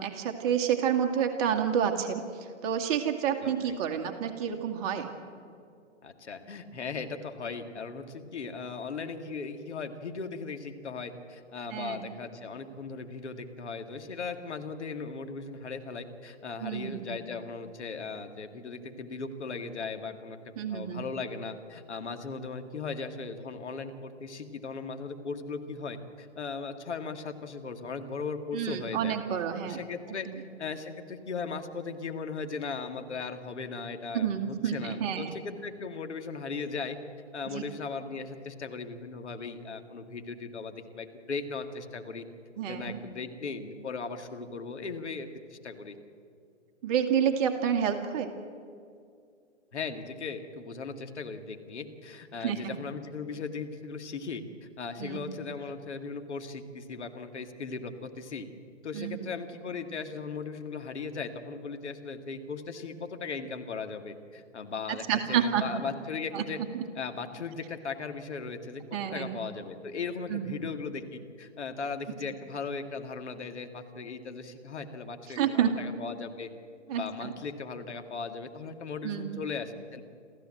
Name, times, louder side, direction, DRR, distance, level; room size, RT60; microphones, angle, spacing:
voice 1, 0.0-2.2 2.6-5.1 11.7-12.1 16.6-17.2 20.6-21.0 28.5-29.8 30.3-30.4 34.1-35.3 37.5-37.6 42.6-43.0 46.8-48.3 52.4-52.8 55.0-55.3 58.9-59.3 64.9-65.6 66.3-66.4 68.9-69.4 70.3-70.5 75.4-75.7 76.9-77.3 79.0-79.4, right 8 dB, 30° right, 4 dB, 2.1 m, -29 dB
voice 2, 6.0-20.4 20.7-29.1 29.6-30.3 30.6-37.0 37.3-42.2 42.7-46.0 49.7-54.4 54.8-58.5 58.8-66.6 66.9-76.5 76.9-80.0, left 4 dB, 65° left, 6 dB, 2.2 m, -38 dB
27.5 x 15.0 x 7.8 m, 2.3 s
figure-of-eight pair, 130°, 37 cm